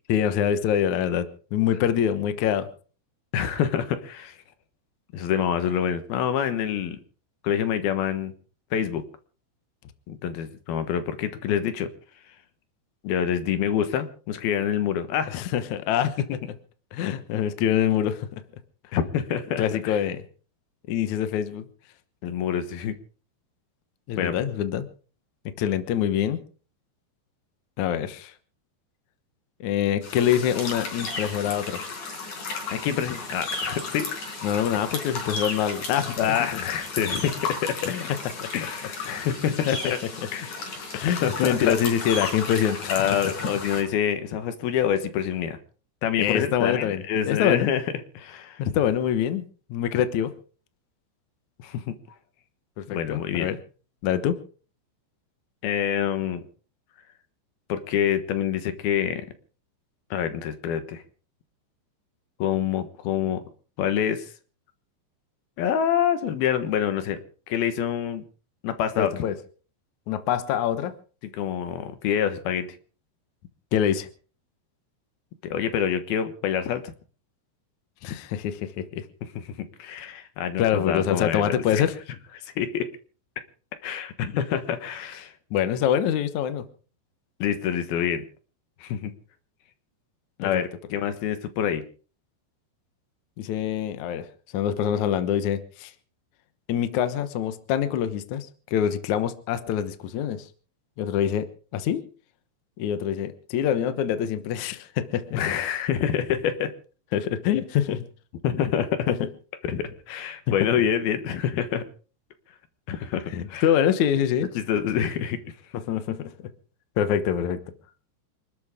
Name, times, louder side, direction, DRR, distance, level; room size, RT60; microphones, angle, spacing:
voice 1, 0.1-2.7 15.3-16.1 16.9-18.4 19.6-20.2 20.9-21.7 24.1-24.9 25.6-26.4 27.8-28.3 29.6-31.8 34.4-36.4 37.8-38.0 38.4-38.5 39.5-39.7 40.9-42.9 46.2-47.7 48.6-50.3 52.8-53.6 54.0-54.4 69.0-69.3 70.1-70.9 73.7-74.1 78.0-79.0 80.6-81.9 85.5-86.6 90.4-90.5 93.4-94.3 94.5-95.9 96.7-100.5 101.0-101.5 101.7-102.0 102.8-105.4 107.1-108.0 109.1-109.3 113.3-114.5 115.7-116.5 117.0-117.6, left 9 dB, 80° left, 10 dB, 1.7 m, -25 dB
voice 2, 3.3-4.4 5.1-7.0 7.4-8.3 8.7-9.0 10.1-11.9 13.0-15.4 18.9-20.0 22.2-22.9 24.2-24.4 32.7-34.1 36.2-38.1 38.5-40.0 40.3-40.6 41.1-41.8 42.9-45.6 46.0-47.8 48.1-48.6 51.6-52.0 52.9-53.5 55.6-56.4 57.7-59.2 60.1-61.0 62.4-63.4 63.8-64.3 65.6-67.2 67.5-68.2 68.6-69.1 71.4-72.7 75.4-76.9 79.4-81.9 82.4-82.9 83.8-85.3 87.4-88.2 88.8-89.1 90.4-91.8 105.3-106.7 108.4-109.1 109.6-111.9 112.9-113.7 114.5-115.4, left 9 dB, 65° left, 10 dB, 2.9 m, -26 dB
sound 1, 30.0-43.8, left 4 dB, 45° left, 5.6 m, -34 dB
27.5 x 12.5 x 3.7 m, 0.40 s
omnidirectional pair, 5.3 m